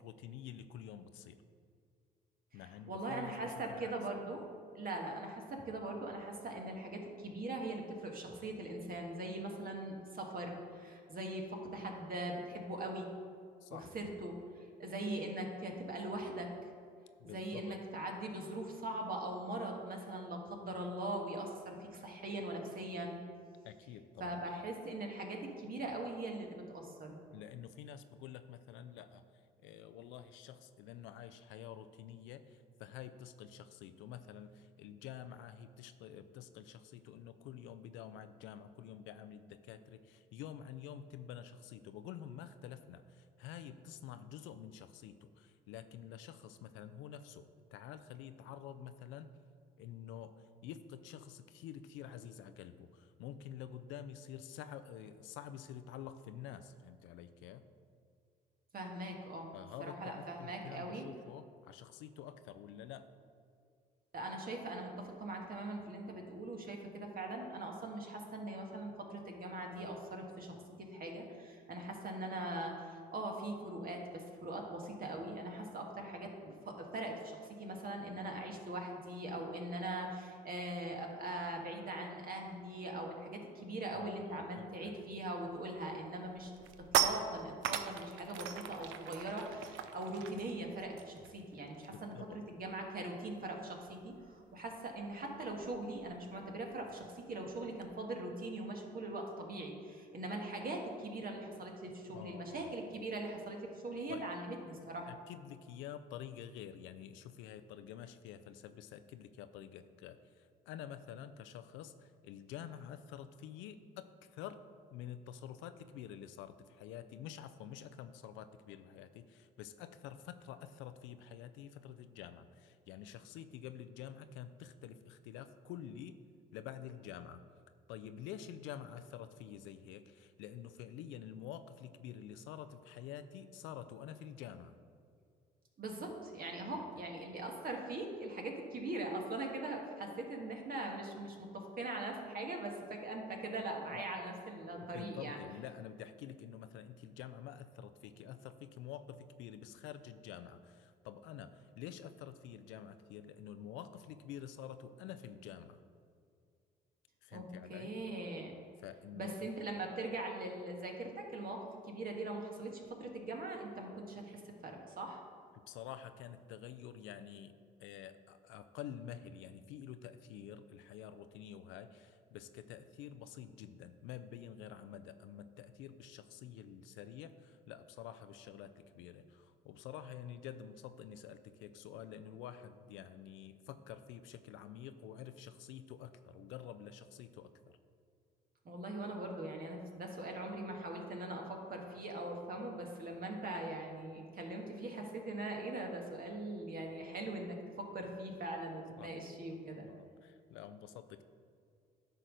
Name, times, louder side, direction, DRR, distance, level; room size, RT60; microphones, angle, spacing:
voice 1, 0.0-1.4 2.5-3.9 13.6-13.9 17.2-17.8 23.6-24.5 27.3-49.3 49.8-57.6 59.5-63.1 83.9-85.0 91.9-92.4 102.1-102.7 104.1-104.3 105.0-114.6 114.9-126.2 126.5-127.4 127.9-134.8 143.9-144.1 144.8-155.8 157.2-157.9 158.8-159.5 165.5-167.5 167.8-187.8 199.0-199.1 199.8-201.2, left 10 dB, 75° left, 12 dB, 0.5 m, -49 dB
voice 2, 2.5-4.4 4.7-13.1 13.7-14.4 14.8-16.7 17.2-23.2 24.2-27.2 58.7-59.5 59.8-61.1 64.1-86.5 87.0-105.1 135.8-145.4 157.3-158.6 159.1-165.2 188.7-199.9, right 1 dB, 45° right, 2 dB, 1.7 m, -41 dB
sound 1, 85.6-85.8 86.2-92.1 92.4-92.6 92.9-97.9, right 10 dB, 75° right, 0.5 m, -40 dB
10.0 x 3.9 x 6.3 m, 2.2 s
hypercardioid pair, 55°, 20 cm